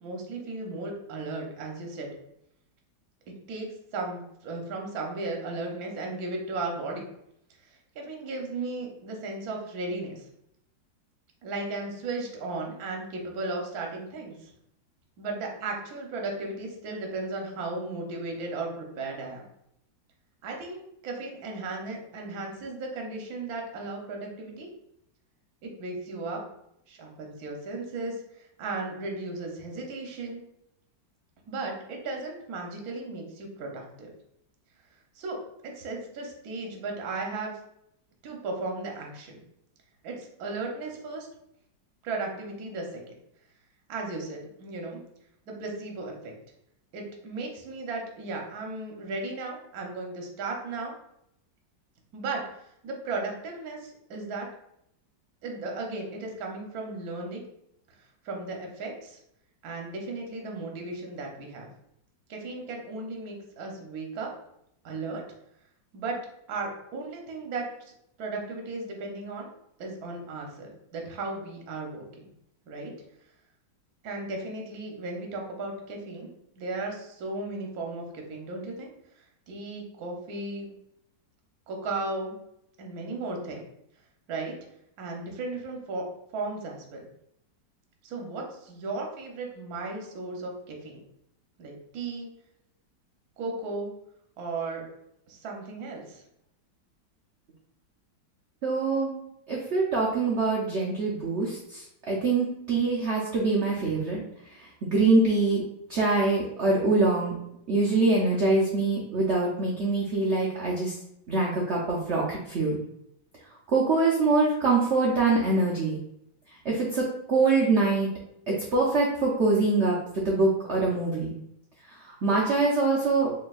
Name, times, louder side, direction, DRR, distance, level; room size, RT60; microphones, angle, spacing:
voice 1, 0.0-2.1 3.5-7.1 7.6-10.2 11.4-14.5 15.2-19.4 20.4-24.7 25.6-26.4 26.9-28.2 28.6-30.4 31.5-34.1 35.2-37.6 38.2-39.4 40.0-41.3 42.0-43.0 43.9-45.0 45.5-46.3 46.9-50.9 52.1-54.5 55.4-57.4 58.2-59.2 59.6-61.7 62.3-64.3 64.8-65.2 65.9-66.2 66.5-67.7 68.2-69.5 69.8-72.0 72.7-72.9 74.0-76.3 76.5-78.9 79.2-80.7 81.7-82.4 82.8-83.7 84.3-84.6 85.0-86.0 86.3-87.0 88.0-91.0 91.6-92.3 93.4-93.9 94.4-94.9 95.3-96.2, right 3 dB, 60° right, 1 dB, 1.1 m, -35 dB
voice 2, 98.6-99.1 99.5-104.2 104.5-105.6 105.9-107.4 107.7-111.0 111.3-112.8 113.7-116.0 116.6-118.1 118.5-121.4 121.8-123.3, right 3 dB, 90° right, -4 dB, 0.6 m, -24 dB
4.4 x 3.1 x 2.3 m, 0.77 s
omnidirectional pair, 2.0 m